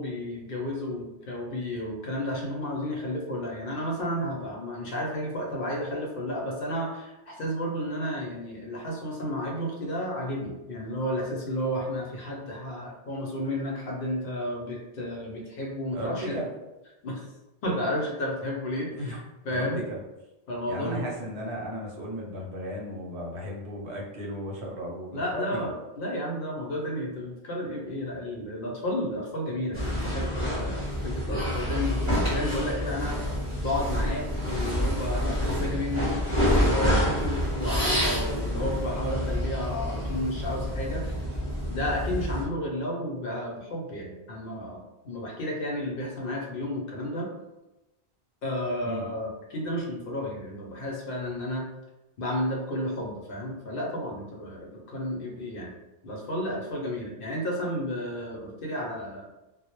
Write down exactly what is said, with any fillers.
بيتجوزوا ك- وبي- والكلام ده عشان هم عاوزين يخلفوا ولا لا. يعني انا مثلا هبقى ما- مش عارف هيجي في وقت ابقى عايز اخلف ولا لا، بس انا احساس برضو ان انا يعني اللي حاسه مثلا مع ابن اختي ده عاجبني، يعني اللي هو الاحساس اللي هو احنا في حد ح- هو مسؤول منك، حد انت بت بتحبه وما تعرفش رومانتيكال. ما تعرفش انت بتحبه ليه. فاهم. رومانتيكال. يعني فالموضوع انا بيبقى. حاسس ان انا انا مسؤول من البغبغان وبحبه وباكله وبشربه. لا رومانتيكال. لا لا يا عم، ده موضوع تاني، انت بتقارن ايه بايه؟ لا ال- الاطفال الاطفال جميله يعني، انا بحب فكره الاطفال زي ما زي ما بقول لك كده، انا بقعد معاه وببقى مستني منه اللي هو بحاول اخليه على طول مش عاوز حاجه. ده اكيد مش هعمله غير لو ب- بحب يعني. اما لما بحكي لك يعني اللي بيحصل معايا في اليوم والكلام ده، امم. آه، اكيد ده مش من فراغ يعني، ببقى حاسس فعلا ان انا بعمل ده بكل حب، فاهم. فلا طبعا انت ب- بتقارن ايه بايه يعني. الاطفال لا، اطفال جميله يعني. انت مثلا ب- قلت لي على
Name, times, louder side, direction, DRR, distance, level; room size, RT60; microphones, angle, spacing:
voice 1, 0.0-16.4 17.0-17.3 17.6-19.8 20.5-21.1 25.1-41.1 41.7-47.3 48.4-51.7 52.2-55.7 56.0-59.3, left 1 dB, 65° left, -1 dB, 0.7 m, -32 dB
voice 2, 15.9-16.5 18.9-19.2 19.5-20.0 20.7-25.6 48.8-49.1, equal, 85° right, -2 dB, 0.9 m, -35 dB
sound 1, 29.7-42.4, equal, 15° right, 0.8 m, -28 dB
2.1 x 2.0 x 2.9 m, 0.99 s
omnidirectional pair, 1.1 m